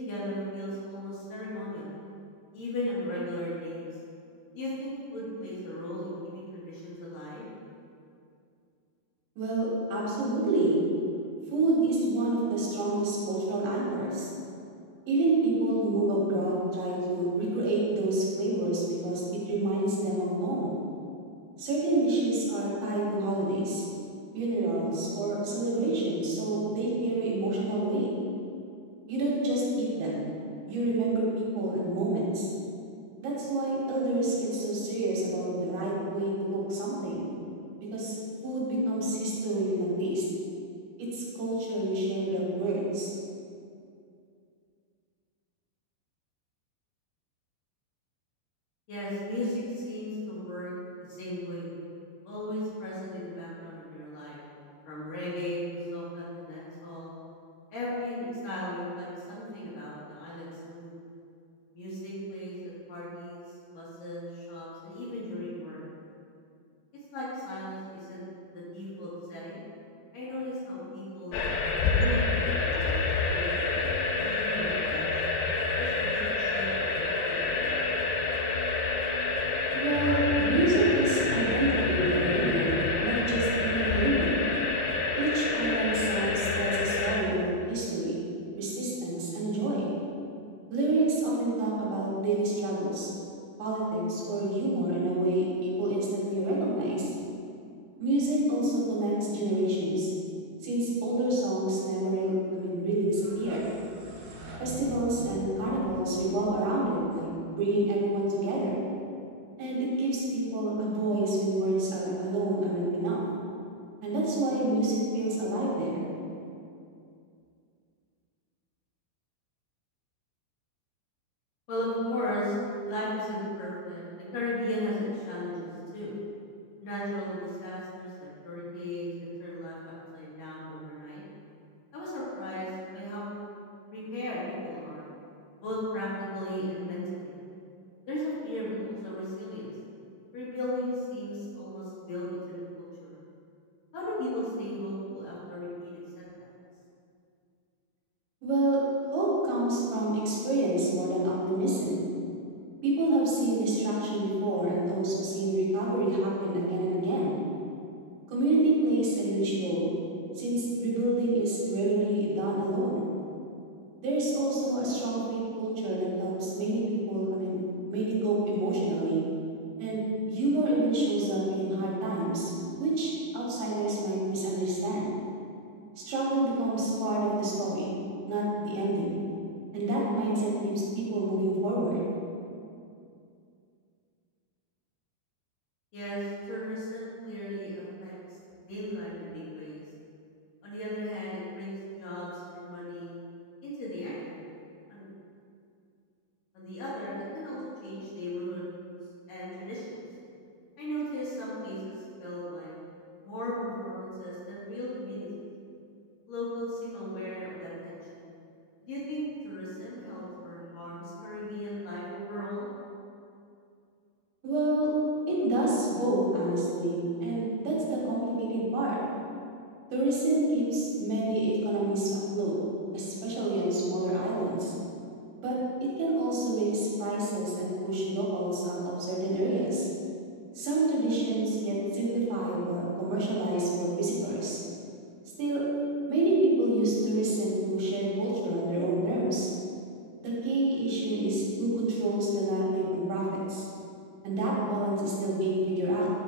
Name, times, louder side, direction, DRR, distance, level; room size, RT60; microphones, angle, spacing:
voice 1, 0.0-1.9 2.5-3.9 4.5-7.5 48.9-50.7 51.1-51.7 52.2-54.4 54.9-57.1 57.7-60.9 61.7-65.8 67.1-68.2 68.5-69.6 70.1-71.4 71.8-73.0 73.3-73.7 74.2-75.3 75.8-78.0 121.7-122.6 122.8-124.0 124.3-125.7 125.9-126.1 126.8-131.2 131.9-133.2 133.9-135.1 135.6-137.3 138.1-139.7 140.3-143.2 143.9-146.5 185.9-188.2 188.6-189.8 190.6-193.1 193.6-194.4 194.9-195.1 196.5-198.7 199.3-200.0 200.8-202.7 203.2-205.5 206.3-208.3 208.8-212.7, left 1 dB, 55° left, -8 dB, 3.2 m, -36 dB
voice 2, 9.4-10.8 11.5-14.3 15.1-20.8 21.6-23.9 24.3-28.1 29.1-30.2 30.7-32.5 33.2-37.3 37.9-38.2 38.4-40.2 41.0-43.1 79.7-84.3 85.2-88.2 88.6-89.9 90.7-93.1 93.6-97.1 98.0-100.1 100.6-103.7 104.6-108.8 109.6-113.2 114.0-116.1 148.4-148.8 149.1-152.1 152.8-157.4 158.3-159.9 160.4-163.0 164.0-167.6 167.9-169.2 169.8-172.5 172.8-175.2 176.0-177.9 178.3-179.1 179.7-182.1 214.4-214.9 215.3-219.0 219.9-222.6 222.9-224.7 225.4-225.6 226.0-229.9 230.6-234.6 235.4-235.6 236.1-239.5 240.2-243.7 244.2-246.1, right 1 dB, 85° right, -5 dB, 4.1 m, -28 dB
sound 1, 71.3-87.2, left 3 dB, 85° left, 2.7 m, -28 dB
sound 2, 103.1-108.0, right 2 dB, 70° right, 2.0 m, -44 dB
11.0 x 5.0 x 4.6 m, 2.4 s
omnidirectional pair, 5.1 m